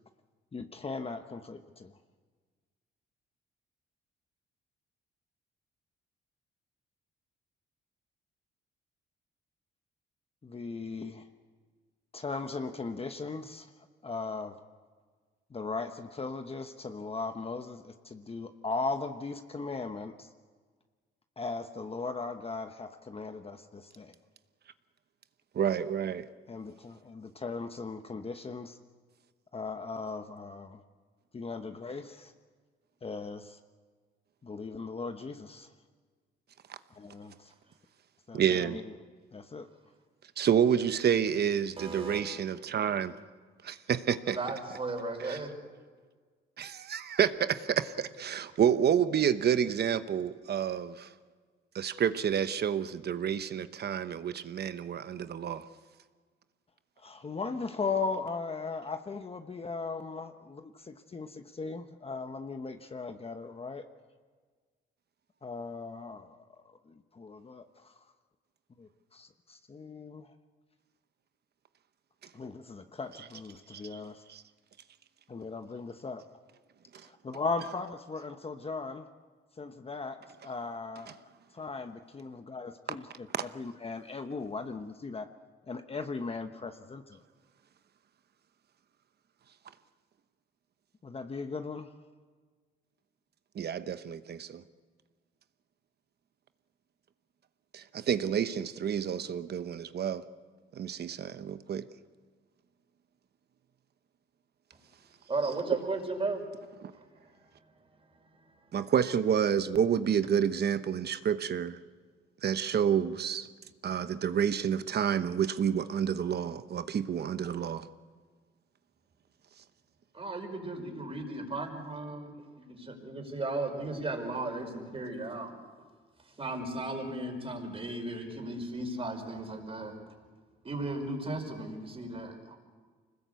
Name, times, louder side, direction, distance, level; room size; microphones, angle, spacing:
voice 1, 0.5-2.0 10.4-11.3 12.1-13.7 14.0-14.6 15.5-20.3 21.4-24.1 26.5-28.8 29.5-30.8 31.3-32.3 33.0-33.6 34.4-35.7 37.0-37.5 38.3-38.9 39.3-39.7 57.0-63.8 65.4-68.0 68.8-70.3 72.3-74.2 75.3-76.2 77.0-79.1 79.6-80.2 80.4-85.3 85.7-87.2 91.0-91.9, left 4 dB, 30° left, 1.1 m, -38 dB
voice 2, 25.5-26.2 38.3-38.8 40.4-43.1 43.6-44.4 45.3-45.4 46.6-51.1 51.7-55.7 73.7-73.8 74.3-74.4 83.3-83.4 93.5-94.6 97.7-100.2 100.7-101.8 106.8-106.9 108.7-111.8 112.4-113.5 113.8-117.9, right 8 dB, 55° right, 1.0 m, -29 dB
voice 3, 41.8-42.2 44.3-45.5 105.3-106.4 120.1-122.3 122.7-125.5 126.4-129.9 130.6-132.6, right 2 dB, 30° right, 5.4 m, -35 dB
25.0 x 20.0 x 8.3 m
cardioid pair, 90°, 20 cm